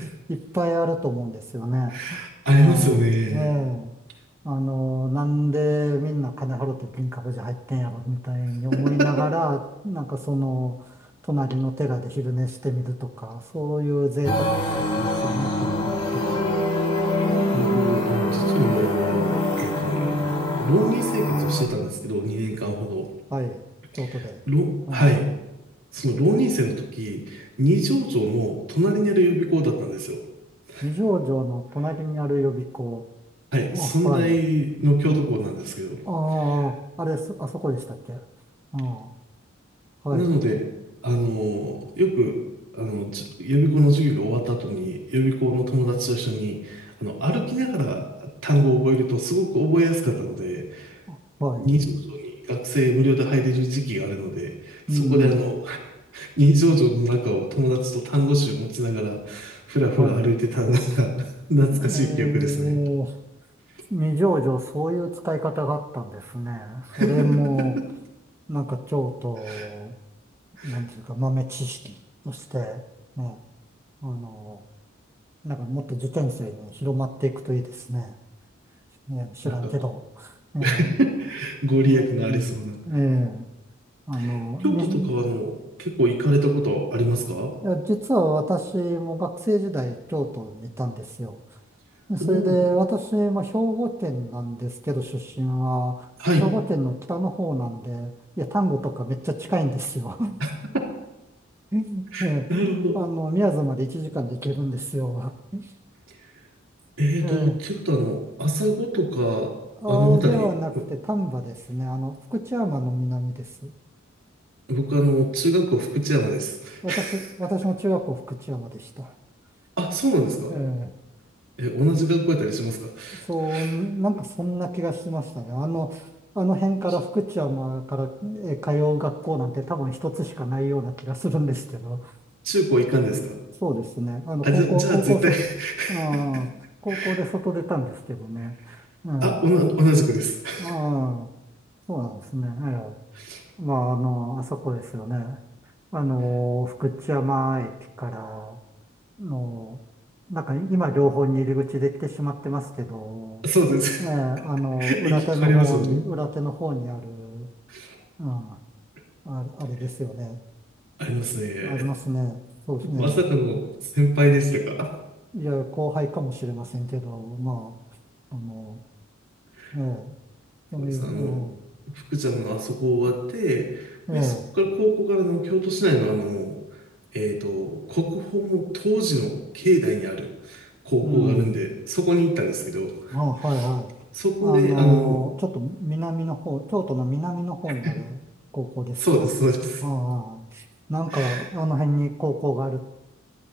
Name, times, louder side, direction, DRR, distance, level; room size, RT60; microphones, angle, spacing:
voice 1, 0.3-3.0 3.3-3.9 4.4-9.6 9.8-16.4 17.5-17.9 23.3-23.6 23.9-24.4 24.9-25.1 30.8-33.0 33.7-34.4 35.0-35.2 36.0-38.2 38.7-39.1 40.0-40.3 51.1-51.7 54.9-55.3 60.0-60.3 61.8-63.1 63.9-67.7 68.5-69.9 70.6-72.0 72.2-72.8 73.2-73.4 74.0-74.6 75.4-78.1 79.1-80.9 81.9-82.6 82.9-83.5 84.1-85.1 87.6-91.4 92.1-96.1 96.4-98.1 98.4-100.4 101.7-105.7 107.2-107.5 109.8-113.7 116.8-119.1 120.5-120.9 123.3-126.1 126.3-132.1 133.6-135.3 135.9-136.5 136.8-139.4 140.6-141.3 141.9-142.9 143.6-145.4 145.9-147.7 148.0-148.6 149.2-149.8 150.3-153.4 154.0-157.5 158.2-158.6 159.2-160.4 161.6-162.4 162.7-163.2 165.3-167.8 168.3-168.8 169.7-170.1 170.7-171.6 174.1-174.4 181.0-181.5 183.1-184.0 184.4-188.2 188.5-189.3 189.8-192.8, right 1 dB, 15° right, 4 dB, 0.8 m, -26 dB
voice 2, 1.9-3.5 8.7-9.3 17.5-20.1 20.5-23.1 24.0-25.3 25.9-30.2 30.7-30.9 33.5-36.0 40.1-40.6 41.0-42.4 42.7-51.0 51.6-62.8 66.9-67.3 67.6-67.8 69.5-69.7 70.6-70.8 79.4-79.7 80.6-82.8 84.1-84.4 84.6-87.5 92.2-92.6 96.2-96.4 100.4-100.5 100.7-100.8 102.1-102.2 102.5-103.0 107.0-109.5 109.9-110.5 110.7-110.8 114.7-117.2 119.8-120.6 121.6-123.7 132.4-133.4 134.4-136.2 136.9-137.2 139.2-140.7 143.2-143.4 153.4-154.1 154.8-156.0 157.7-158.0 161.0-161.8 162.9-163.6 163.9-164.9 169.6-169.7 170.8-171.4 172.1-176.6 177.1-183.2 183.5-183.7 184.1-185.2 187.8-187.9 189.0-189.8 191.1-191.4, right 1 dB, 85° right, -2 dB, 3.4 m, -23 dB
sound 1, 14.2-21.6, left 1 dB, 30° left, 3.6 m, -24 dB
28.5 x 12.5 x 2.9 m, 0.96 s
head